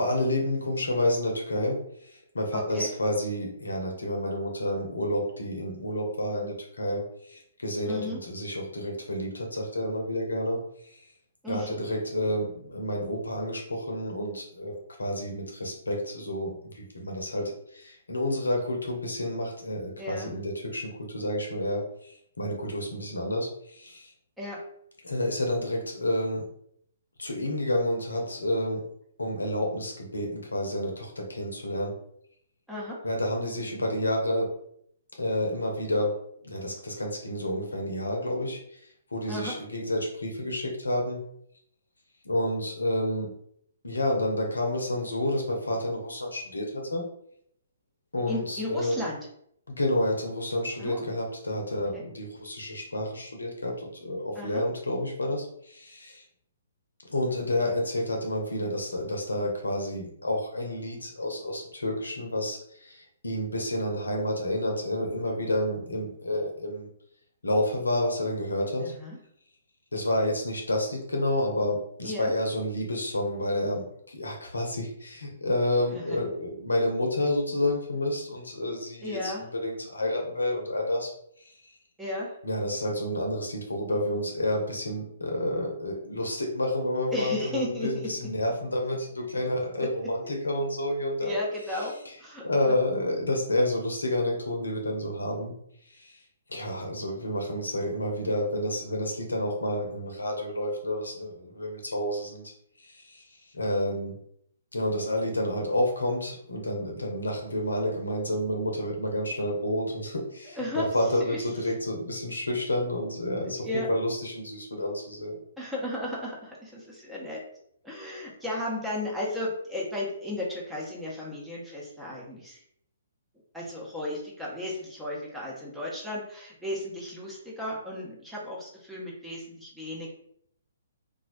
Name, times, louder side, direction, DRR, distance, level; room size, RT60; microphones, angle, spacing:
voice 1, 0.0-10.6 10.8-11.0 11.5-24.1 25.0-26.4 27.2-28.8 29.2-32.0 33.0-34.5 35.2-36.1 36.4-38.8 39.1-41.2 42.2-43.3 43.8-47.0 48.1-49.0 49.7-56.2 57.1-66.9 67.4-68.9 69.9-81.1 82.4-91.4 92.4-95.5 95.9-96.2 96.5-102.5 102.8-103.2 103.5-104.2 104.7-115.4, left 1 dB, 75° left, 0 dB, 0.6 m, -29 dB
voice 2, 2.5-2.9 7.9-8.2 11.4-11.8 20.0-20.3 24.4-24.6 32.7-33.0 39.3-39.6 48.3-49.2 50.8-51.0 51.9-52.0 54.3-54.6 68.8-69.2 72.0-72.3 79.0-79.4 82.0-82.4 87.1-88.3 89.4-89.5 89.8-90.4 91.2-92.7 110.5-110.9 111.2-111.4 113.6-113.9 115.6-117.4 117.8-122.6 123.5-130.1, left 1 dB, 5° right, -5 dB, 0.6 m, -34 dB
2.4 x 2.1 x 2.5 m, 0.69 s
figure-of-eight pair, 125°, 0 cm